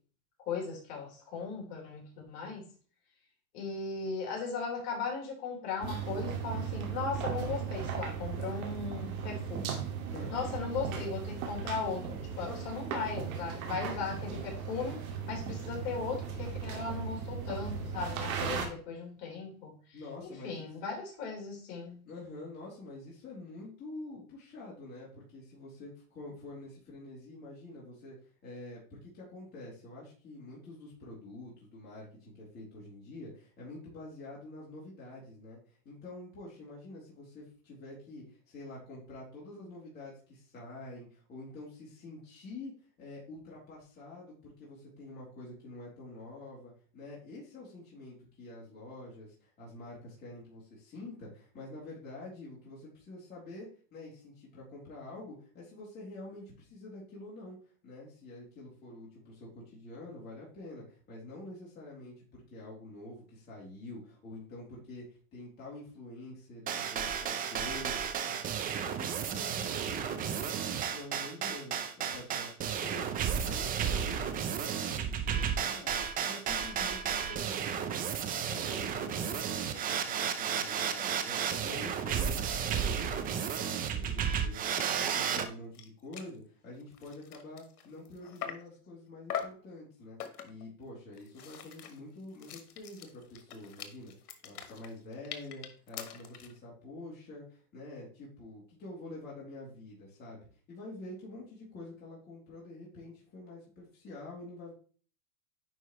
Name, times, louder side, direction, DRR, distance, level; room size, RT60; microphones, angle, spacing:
voice 1, 0.4-2.7 3.5-9.8 10.3-15.0 15.3-22.0, left 5 dB, 50° left, -1 dB, 4.0 m, -37 dB
sound 1, 5.8-18.7, right 7 dB, 65° right, 2.2 m, -37 dB
voice 2, 19.9-20.7 22.0-28.2 28.4-42.7 43.0-57.6 57.8-68.5 68.7-78.0 78.3-90.2 90.4-94.1 94.4-104.7, left 2 dB, 20° left, -6 dB, 3.2 m, -47 dB
sound 2, 66.7-85.5, right 8 dB, 20° right, 0.6 m, -33 dB
sound 3, 85.7-85.9 86.1-86.4 86.8-88.8 89.3-89.7 90.2-90.7 91.1-96.6, left 8 dB, 80° left, 1.4 m, -43 dB
10.0 x 4.7 x 3.1 m, 0.41 s
hypercardioid pair, 130°, 45 cm